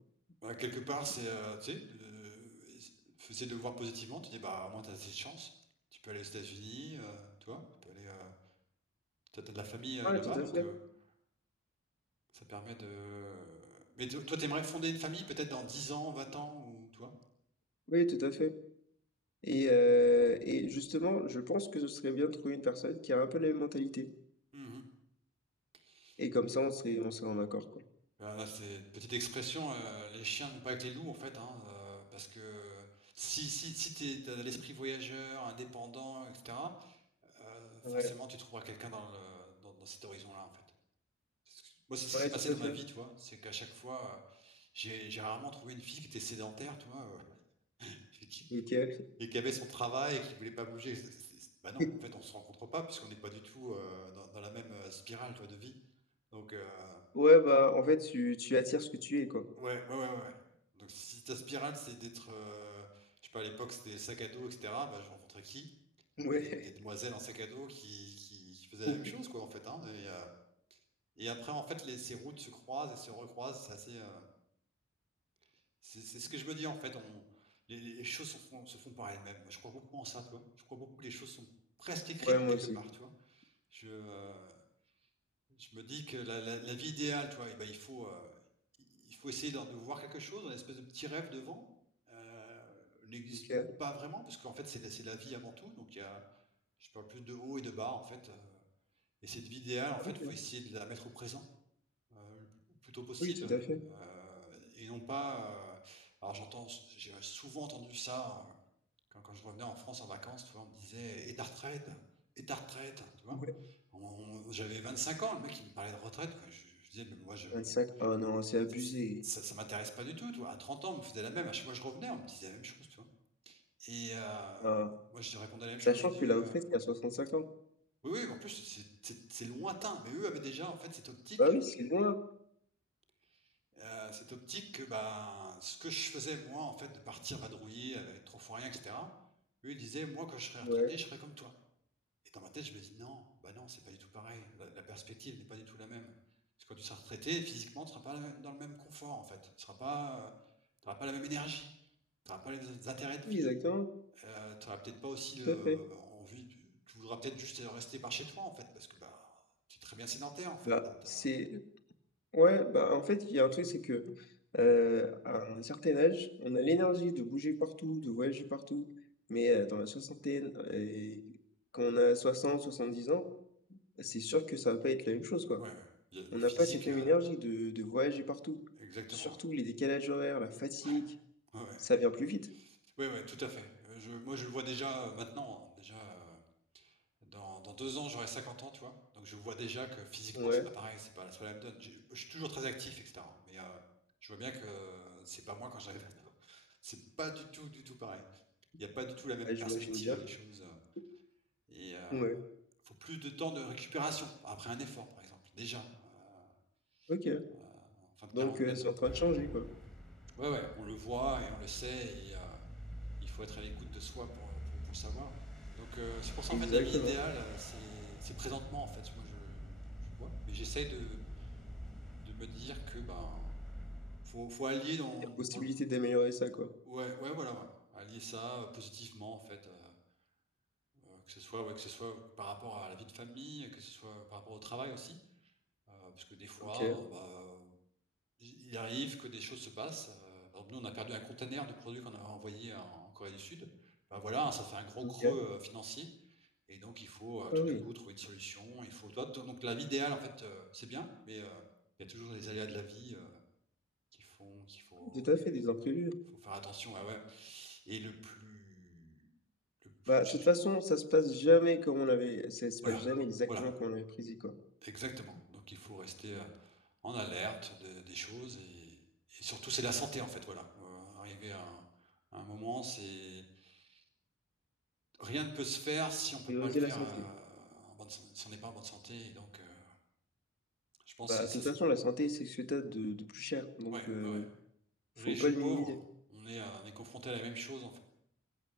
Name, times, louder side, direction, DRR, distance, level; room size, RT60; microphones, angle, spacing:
voice 1, 0.4-2.9 3.2-5.5 6.0-8.3 9.3-10.8 12.3-17.1 24.5-24.8 25.8-26.2 28.2-40.6 41.5-47.4 47.8-48.6 49.3-51.9 52.1-55.7 56.3-57.0 59.6-60.4 60.7-65.7 66.2-70.3 70.7-70.8 71.2-74.3 75.8-80.4 80.7-81.5 81.8-84.6 85.6-88.4 88.8-91.6 92.1-93.4 93.8-96.4 96.8-98.6 99.2-101.4 102.1-103.6 103.9-108.6 109.1-112.0 112.5-117.7 118.8-118.9 119.2-123.1 123.5-126.5 128.0-131.4 133.7-139.1 139.6-141.5 142.3-146.1 146.7-150.3 150.8-151.7 152.3-153.5 154.2-159.4 159.7-161.3 175.6-175.9 176.1-177.2 178.8-179.4 180.8-181.0 181.5-181.8 182.6-186.4 186.7-186.9 187.2-193.8 194.2-198.4 198.8-200.8 201.7-202.3 202.9-206.5 207.0-207.1 207.8-208.9 210.4-212.7 213.2-215.3 215.7-219.8 220.2-221.5 222.2-223.5 224.2-225.7 226.9-229.9 231.0-235.2 235.9-237.7 238.4-246.1 246.4-251.6 252.1-253.3 254.1-255.3 256.4-259.3 259.8-260.4 262.8-263.0 263.5-263.7 264.8-269.0 269.3-274.0 275.2-280.0 281.2-281.7 283.9-284.5 285.2-285.9 286.3-288.0, right 2 dB, 35° right, 4 dB, 4.0 m, -44 dB
voice 2, 10.0-10.6 17.9-18.5 19.4-24.1 26.2-27.6 37.8-38.1 42.1-42.3 42.6-42.8 48.5-49.0 57.1-59.5 66.2-66.7 68.9-69.0 82.3-82.8 93.5-93.7 100.2-100.3 103.2-103.8 113.3-113.5 117.5-119.2 124.6-124.9 125.9-126.4 126.7-127.4 131.4-132.2 140.6-140.9 153.3-153.9 155.5-155.8 160.7-161.6 162.3-164.1 164.5-168.9 169.3-171.2 171.7-173.3 173.7-175.6 176.3-178.6 179.1-181.0 181.9-182.4 190.3-190.7 199.5-200.2 202.1-202.4 207.1-207.4 208.3-209.7 216.5-217.1 225.4-226.7 236.6-237.0 245.0-245.4 247.5-247.8 255.0-256.1 260.1-264.5 276.5-277.1 281.3-284.5 285.3-286.0, left 2 dB, 55° left, 9 dB, 1.8 m, -32 dB
Sound of cars, 209.1-224.6, equal, ahead, 4.6 m, -46 dB
24.0 x 15.5 x 9.1 m, 0.67 s
head